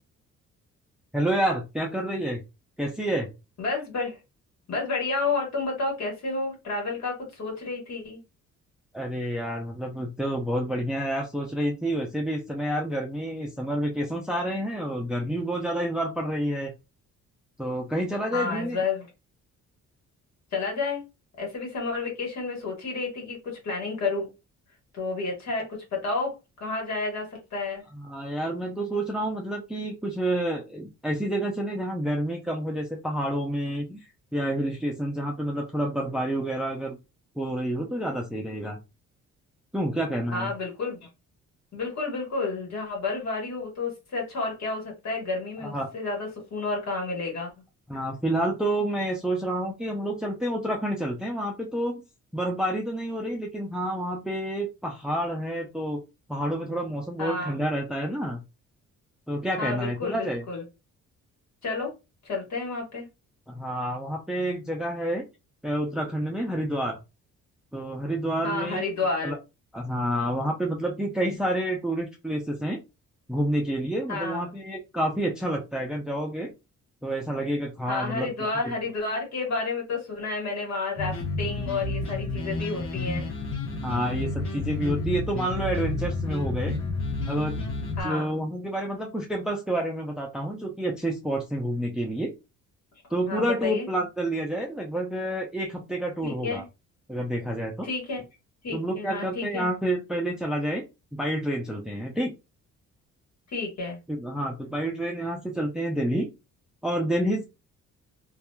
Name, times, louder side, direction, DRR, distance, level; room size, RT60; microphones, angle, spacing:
voice 1, 1.1-2.4 2.8-3.3 8.9-16.7 17.6-18.8 27.9-34.0 34.3-37.0 37.4-38.8 39.7-40.5 45.6-45.9 47.9-52.0 52.3-56.0 56.3-58.4 59.3-60.4 63.5-65.3 65.6-67.0 67.7-68.8 69.2-69.4 69.7-72.8 73.3-76.5 77.0-78.3 83.8-86.8 87.3-87.6 88.0-92.3 93.1-96.6 97.1-97.9 98.7-100.9 101.1-102.3 104.1-106.3 106.8-107.4, right 1 dB, ahead, 0 dB, 0.5 m, -29 dB
voice 2, 3.6-4.2 4.7-8.2 18.3-19.1 20.5-21.1 21.4-24.3 24.9-27.8 40.3-41.0 41.7-47.5 57.2-57.6 59.6-60.6 61.6-61.9 62.2-63.1 68.4-69.4 74.1-74.5 77.9-83.3 88.0-88.3 93.3-93.9 96.2-96.6 97.8-98.2 98.6-99.7 103.5-104.0, left 3 dB, 60° left, 0 dB, 1.3 m, -30 dB
sound 1, 81.0-88.0, left 3 dB, 45° left, 1.0 m, -30 dB
2.7 x 2.3 x 2.2 m, 0.26 s
cardioid pair, 90°, 30 cm